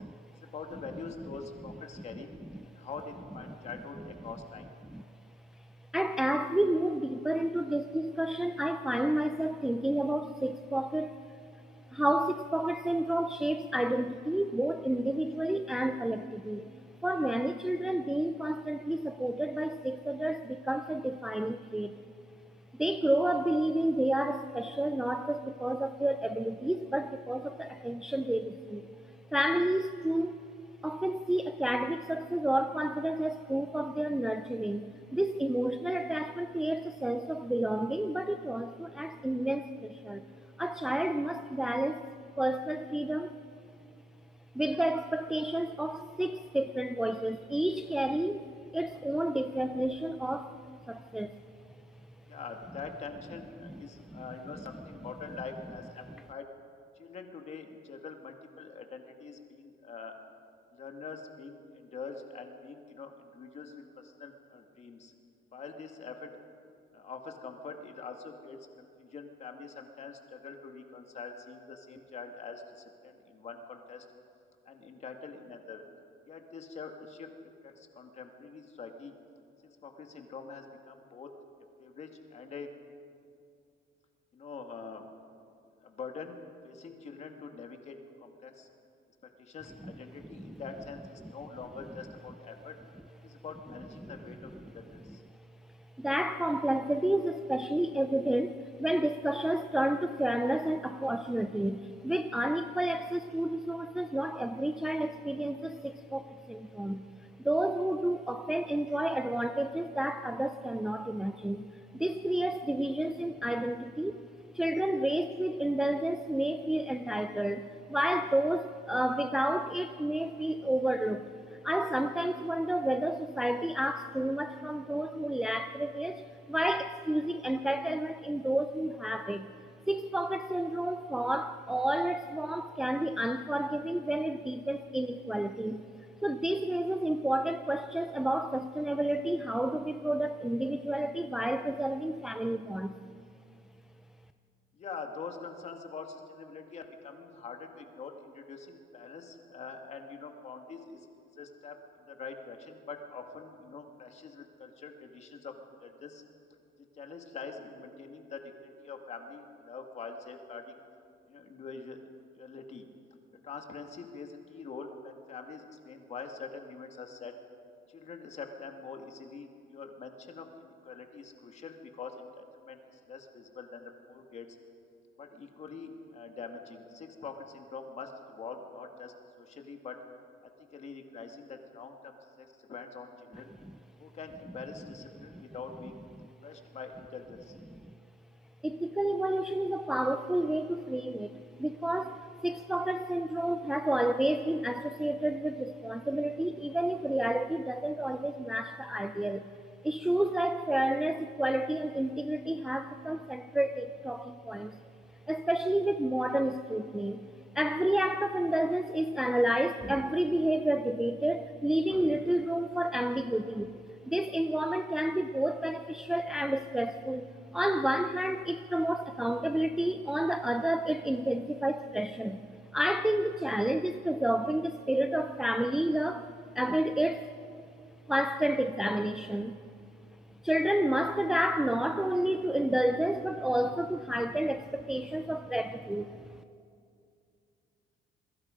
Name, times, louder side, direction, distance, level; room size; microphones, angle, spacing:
voice 1, 0.5-2.3 2.6-4.7 52.3-56.5 57.0-60.1 60.7-65.1 65.5-66.3 66.9-74.1 74.7-75.8 76.3-77.3 77.6-79.1 79.8-81.3 81.8-82.7 84.3-85.0 85.8-86.4 86.6-87.9 88.2-88.7 89.4-92.8 93.2-95.2 144.7-151.1 151.4-151.8 152.1-155.5 155.8-156.2 157.0-160.8 161.3-162.1 162.4-162.9 163.4-167.3 167.9-174.5 175.2-180.0 180.7-183.5 184.0-186.0 186.4-187.6, left 5 dB, 35° left, 2.0 m, -44 dB
voice 2, 5.9-11.2 11.9-16.7 17.0-22.0 22.7-28.9 29.3-30.4 30.8-40.2 40.6-42.1 42.4-43.4 44.5-50.6 50.9-51.3 53.6-53.8 54.1-54.2 89.8-89.9 90.4-90.6 91.2-91.3 94.0-94.4 94.6-94.7 95.1-95.2 96.0-107.0 107.4-111.7 111.9-114.3 114.5-129.5 129.9-135.9 136.2-143.0 183.6-183.8 188.6-191.3 191.6-199.5 199.8-204.8 205.3-207.2 207.5-213.7 214.1-222.5 222.7-226.3 226.6-227.3 228.1-229.6 230.4-236.3, right 1 dB, 5° right, 0.4 m, -30 dB
28.0 x 22.0 x 5.2 m
cardioid pair, 170°, 19 cm